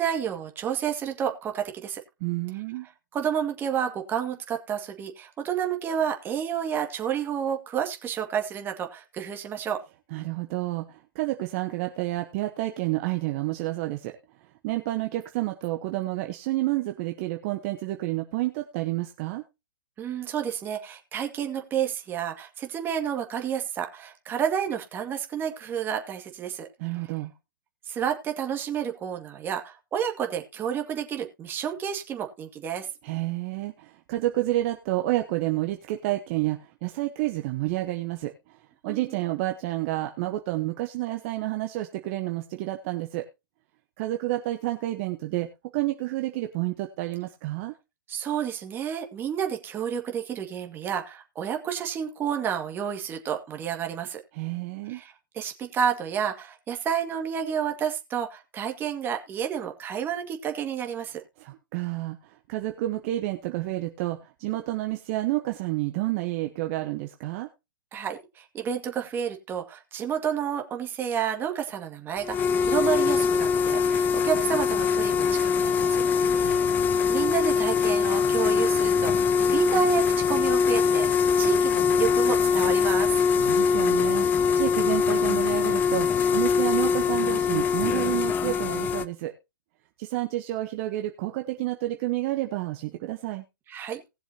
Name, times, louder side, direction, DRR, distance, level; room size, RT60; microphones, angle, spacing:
voice 1, 0.0-2.0 3.1-9.8 20.0-26.7 27.9-32.9 38.9-39.2 48.1-54.2 54.9-61.2 67.9-76.7 77.1-83.1 93.7-94.0, right 8 dB, 20° right, 4 dB, 2.1 m, -30 dB
voice 2, 2.2-2.9 10.1-14.2 14.6-19.4 26.8-27.3 33.0-43.3 44.0-47.7 54.3-55.0 61.4-67.5 76.2-76.6 83.3-89.3 90.0-93.4, right 17 dB, 40° right, 6 dB, 1.2 m, -30 dB
sound 1, 72.2-89.0, left 6 dB, 15° left, 0.6 m, -23 dB
19.5 x 7.1 x 2.9 m, 0.26 s
hypercardioid pair, 130°, 11 cm